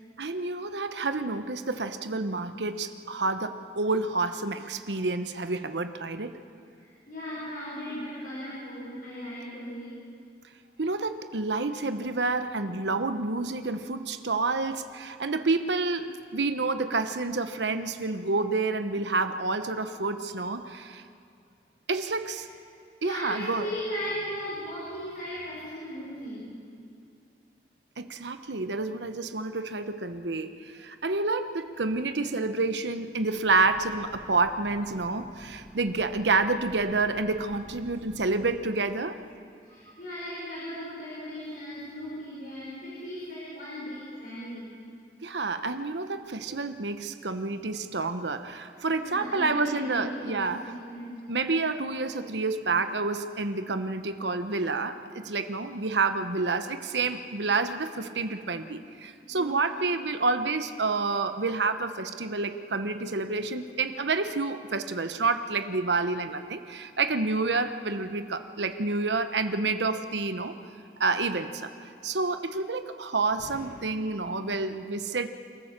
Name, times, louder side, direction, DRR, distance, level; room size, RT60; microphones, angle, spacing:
voice 1, 0.2-6.4 10.8-21.0 21.9-22.5 23.0-23.7 28.0-39.2 45.2-50.7 51.3-70.5 71.0-71.7 72.0-75.3, right 3 dB, 85° right, 9 dB, 1.1 m, -29 dB
voice 2, 7.1-10.0 22.2-22.3 23.0-26.5 39.6-44.7 48.7-51.1 59.3-59.6 73.4-73.7 74.0-74.2, equal, 55° left, -8 dB, 5.7 m, -37 dB
Breathing / Train, 33.2-38.8, equal, 35° right, 7.8 m, -51 dB
28.0 x 14.5 x 7.4 m, 2.3 s
head